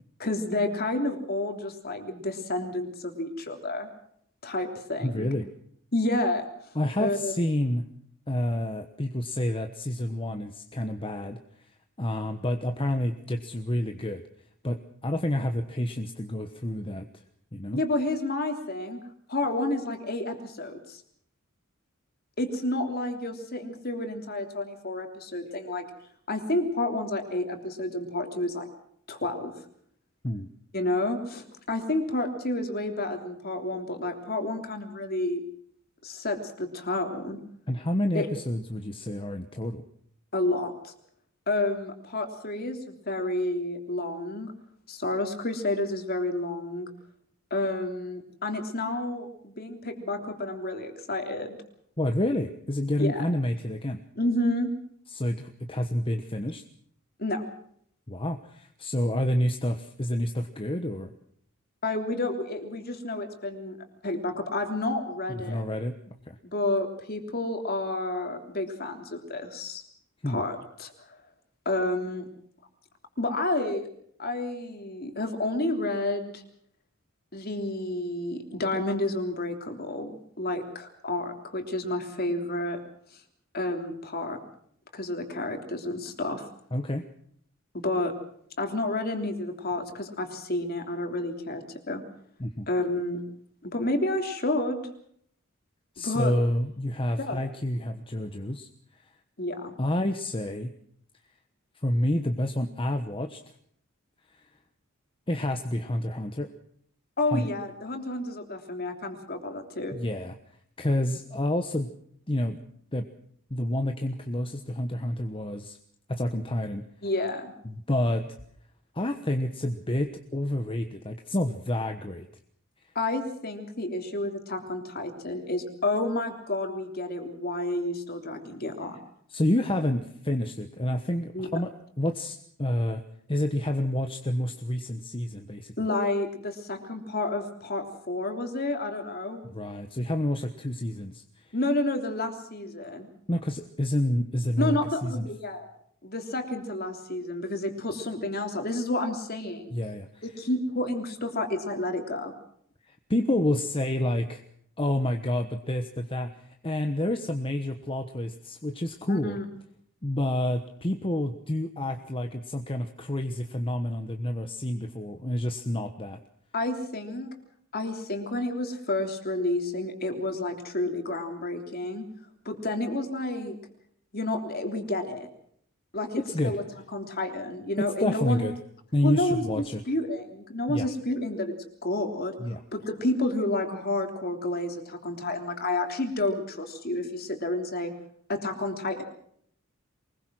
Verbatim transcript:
Because they're kind of all just like descendants of each other type thing. Really? Yeah. I have uh, seen uh, people say that season one is kind of bad, um, but apparently it gets really good. But I don't think I have the patience to go through that, you know? Yeah, but here's my thing. Part one is like eight episodes. It's not like you're sitting through an entire twenty-four episode thing. Like, I think part one's like eight episodes and part two is like twelve. Hmm. You know? I think part two is way better than part one, but like part one kind of really sets the tone. And how many it, episodes would you say are in total? A lot. Um, part three is very long. Stardust Crusaders is very long. Um, and it's now being picked back up and I'm really excited. What, really? Is it getting yeah. animated again? Mm-hmm. So it, it hasn't been finished? No. Wow. So are the new stuff, is the new stuff good or? I, we don't, it, we just know it's been picked back up. I've not read You've it. not read it? Okay. But people are big fans of this hmm. part. Um, but I, I have only read the Diamond is Unbreakable, like, arc, which is my favorite um, part because of the characters and stuff. Okay. But I've not read any of the parts because I've seen it. I don't really care to. Mm-hmm. Um, but maybe I should. So but, you have yeah. Haikyuu, you have JoJo's. Yeah. I say, for me, the best one I've watched, it has to be Hunter x Hunter. Oh, um, yeah. The Hunter x Hunter's up there for me. I kind of forgot about that too. Yeah. Because I also, you know, the the one that came closest to Hunter x Hunter was Attack on Titan. Yeah. But I think it's a bit overrated. Like, it's not that great. I think the issue with Attack on Titan is, oh my god, we get it. Why are you still dragging it on? So you haven't finished it. And I think, no. how much, what's, uh, is it you haven't watched the most recent season, basically? Like, the second part of part four, was it? I don't know. Right. So you haven't watched, like, two seasons. No, no, no, the last season. No, because isn't, is it no, not like the season? Yeah. The second to last season, because they put something else out. This is what I'm saying. Yeah, yeah. They keep putting stuff out. It's like, let it go. People will say like, oh my god, but this, but that. And there is some major plot twists, which is cool. Mm-hmm. But people do act like it's some kind of crazy phenomenon they've never seen before. And it's just not that. I think, I think when it was first releasing, it was like truly groundbreaking. But then it was like, you know, we get it. Like, it's, it's still good. Attack on Titan, you know? It's definitely no one, good. And well, you no should watch disputing. it. No one's yeah. disputing that it's good. Yeah. But the people who like hardcore glaze Attack on Titan, like, I actually don't trust you if you sit there and say Attack on Titan.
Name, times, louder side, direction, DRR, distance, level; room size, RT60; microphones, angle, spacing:
voice 1, 0.2-3.9 4.4-5.3 5.9-6.5 7.0-7.3 17.7-19.0 19.3-21.0 22.4-25.8 26.3-28.7 29.1-29.5 30.7-35.4 36.0-37.4 38.1-38.3 40.3-40.9 41.5-44.5 44.9-46.9 47.5-51.6 53.0-53.2 54.2-54.7 57.2-57.4 61.8-63.8 64.0-65.6 66.4-69.8 70.2-71.1 71.6-72.2 73.2-73.9 74.2-76.4 77.3-82.8 83.5-84.4 84.9-86.4 87.7-88.1 88.6-92.0 92.7-93.2 93.6-94.8 96.0-96.3 97.2-97.4 99.4-99.7 107.2-109.9 117.0-117.5 122.9-129.0 131.3-131.5 135.8-139.4 141.5-143.1 144.6-145.7 146.0-149.7 150.2-152.3 159.1-159.4 166.5-167.3 167.7-172.0 172.4-173.6 174.1-175.3 175.9-176.6 176.9-178.5 179.0-181.5 181.8-187.9 188.3-189.0, left 2 dB, 45° left, 5 dB, 3.3 m, -30 dB
voice 2, 5.0-5.4 6.7-7.8 8.3-11.4 12.0-14.2 14.6-17.0 17.5-17.8 30.2-30.5 37.7-39.8 52.0-54.0 55.1-56.6 58.1-61.1 65.3-66.0 66.3-66.4 70.2-70.4 86.7-87.0 92.4-92.7 95.9-98.7 99.8-100.7 101.8-103.4 104.3-104.4 105.3-106.5 107.3-107.5 109.9-110.3 110.8-111.9 112.3-112.6 112.9-113.1 113.5-115.8 116.1-116.8 117.6-118.2 118.9-122.3 129.3-131.7 132.0-133.0 133.3-135.7 139.4-141.5 143.3-145.3 149.7-150.2 152.9-154.4 154.8-159.4 160.0-166.2 176.2-176.6 177.8-178.5 178.9-179.8 180.7-180.9 182.4-182.6, left 1 dB, 25° left, 6 dB, 1.2 m, -29 dB
23.5 x 21.0 x 6.2 m, 0.66 s
head